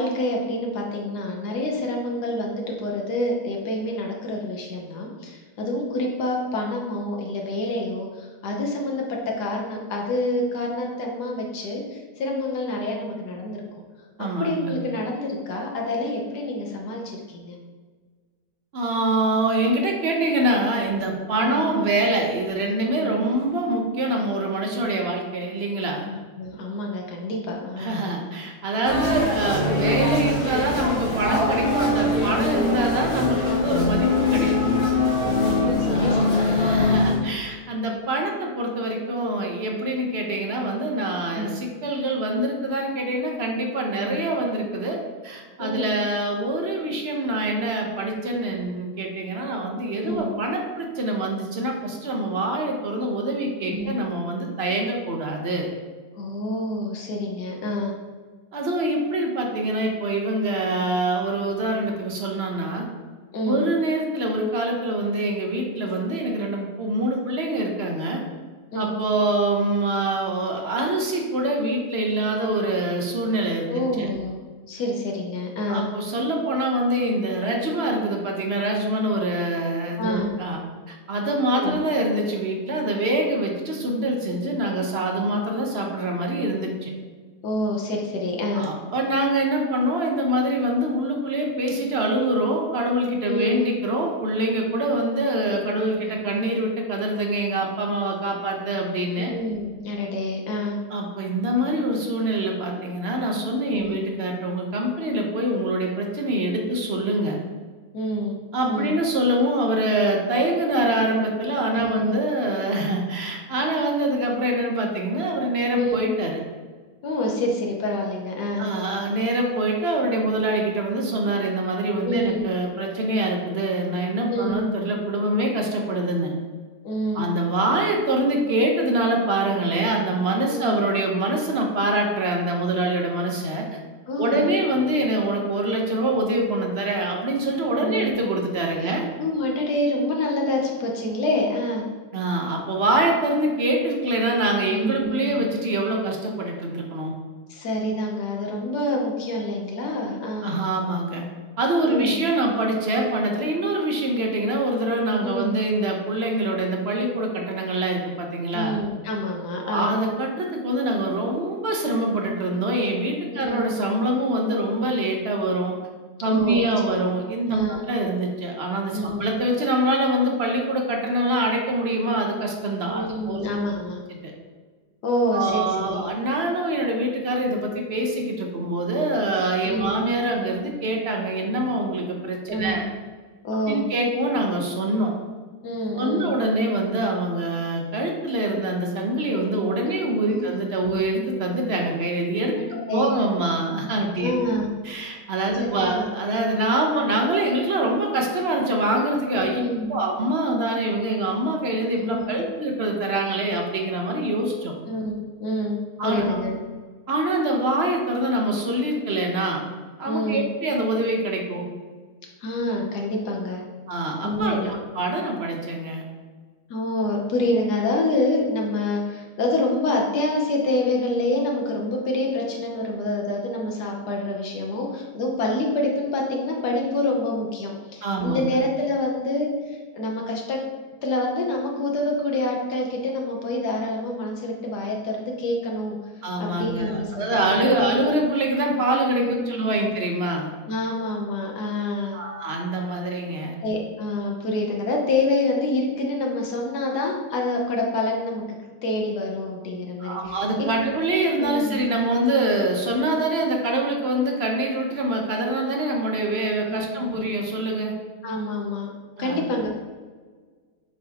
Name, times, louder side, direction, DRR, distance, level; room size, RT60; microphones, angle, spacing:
voice 1, 0.0-13.6 14.2-17.6 21.4-21.7 23.0-23.3 26.0-28.0 35.2-36.6 41.3-41.5 44.0-44.2 45.6-45.9 50.0-50.3 53.7-54.0 56.2-58.0 63.3-63.6 68.7-68.9 73.7-74.4 74.7-75.9 80.0-80.3 81.5-81.9 87.4-88.8 93.2-93.7 96.0-96.1 99.2-100.8 103.7-104.0 107.9-108.4 108.7-109.0 111.7-112.1 115.7-116.0 117.0-118.7 122.0-122.4 124.3-124.6 126.8-127.3 130.5-130.8 134.1-134.5 137.8-138.1 138.8-138.9 139.2-141.9 144.7-145.5 147.5-150.6 151.8-152.2 155.2-155.5 158.5-160.0 163.3-163.6 166.2-166.7 167.0-167.1 167.5-167.8 168.9-169.2 172.8-174.0 175.0-176.1 179.6-180.0 182.5-182.9 183.4-183.8 185.6-186.3 190.2-190.5 190.8-190.9 192.5-193.1 194.2-194.7 195.0-195.2 195.5-196.0 199.4-199.9 202.0-202.3 204.9-206.5 210.1-210.4 212.4-213.6 214.2-214.7 216.7-230.6 231.0-236.0 236.4-237.9 239.1-239.7 240.7-242.2 243.6-248.6 248.8-250.7 251.4-251.8 256.7-256.8 258.2-258.9 259.2-259.7, left 1 dB, 85° left, 0 dB, 1.5 m, -27 dB
voice 2, 14.2-14.8 18.7-26.0 27.8-34.6 35.9-55.7 58.5-62.9 63.4-68.2 68.7-74.1 75.7-80.6 80.9-86.9 88.5-99.3 100.9-107.4 108.5-116.4 118.6-126.3 127.1-133.8 134.2-139.0 142.1-147.1 150.4-151.2 151.6-158.8 159.7-165.7 166.2-173.5 174.2-174.3 175.3-182.9 183.7-185.1 185.9-194.3 194.8-199.6 199.9-204.7 206.0-206.4 207.1-209.6 210.0-211.7 213.9-216.0 228.0-228.5 236.2-240.5 242.1-243.5 250.0-257.9 259.2-259.5, right 1 dB, 45° right, 1 dB, 1.1 m, -25 dB
sound 1, 28.8-37.1, left 2 dB, 70° left, 2.3 m, -22 dB
7.2 x 4.8 x 2.9 m, 1.5 s
omnidirectional pair, 1.7 m